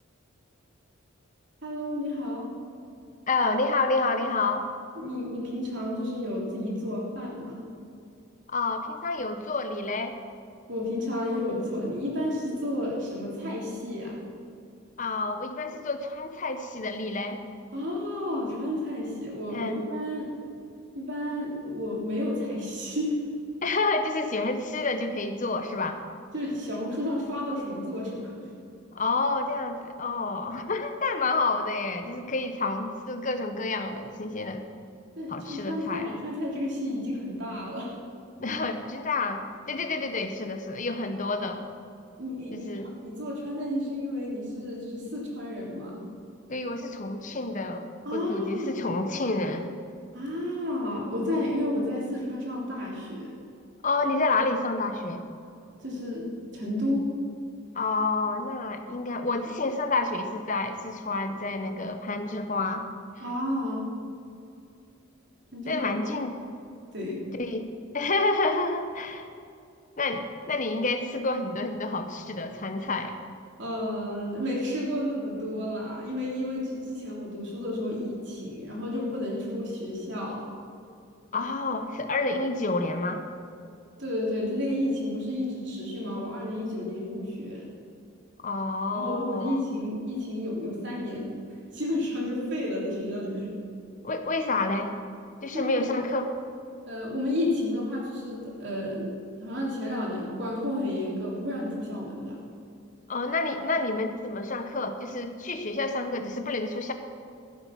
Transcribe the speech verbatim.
Hello，你好。哎，你好，你好，你好。你你平常就是有自己做饭吗？啊、平常有做你嘞？我平常也有做，你一般是做什么菜系呀？啊、我一般是做川菜系的，你嘞？哦，川菜系，我我一嗯，般一般我没有菜系，就是喜欢吃的就可以做，是吧？就是小红书上刷到什么做什么。哦，这样子，哦，那蛮好的耶，就是可以尝试各种各样的新鲜的对，好吃的就川菜，菜，川菜这个系已经很大了。知道？对对对对对，是的，是的，有很多的，你你就是你做川菜系是因为你是就是四川人吗？对，我是重庆的，我祖籍是哦重庆人。啊，我在，因为我在四川上大学，哦，你在哪里上大学？就是成都。哦，那应该我之前上大学是在四川，在那个攀枝花，啊，那这对，蛮近。对。对，那那你应该吃过很多很多好吃的川菜。呃，没吃过那么多啦，因为因为之之前我读书的时候疫情，然后就不能出学校。哦，是二零一九年吗？对对对，那个疫情不是一直持续吗？我二零一九年入学，然后疫哦，情疫情有有三年，基本上就废了在学校里面。为为啥嘞？就是没有上课。呃，我们疫情的话就是呃，好像前两年管控很严格，不让出校门的。哦，那你那你们怎么上课？就是去学校上课，只是不能出校。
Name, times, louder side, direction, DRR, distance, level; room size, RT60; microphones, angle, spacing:
voice 1, 1.6-2.5 5.0-7.6 10.7-14.2 17.7-20.3 20.9-23.2 26.3-28.3 35.2-37.9 42.2-46.1 48.0-48.7 50.1-53.4 55.8-56.3 56.5-57.1 63.2-63.9 65.5-66.0 66.9-67.2 73.6-80.5 84.0-87.7 88.9-91.3 91.7-93.6 95.5-95.8 96.9-99.1 99.4-102.4, left 1 dB, 55° right, -4 dB, 3.4 m, -31 dB
voice 2, 3.3-4.7 8.5-10.2 15.0-17.4 19.5-19.8 23.6-26.0 28.9-34.7 35.3-36.0 38.4-41.6 42.5-42.9 46.5-49.7 53.8-55.2 57.7-62.9 65.7-66.4 67.3-69.3 70.0-73.2 81.3-83.2 88.4-89.6 94.0-94.9 95.4-96.3 103.1-106.9, left 3 dB, 35° left, 6 dB, 0.9 m, -29 dB
15.5 x 8.3 x 5.9 m, 2.6 s
head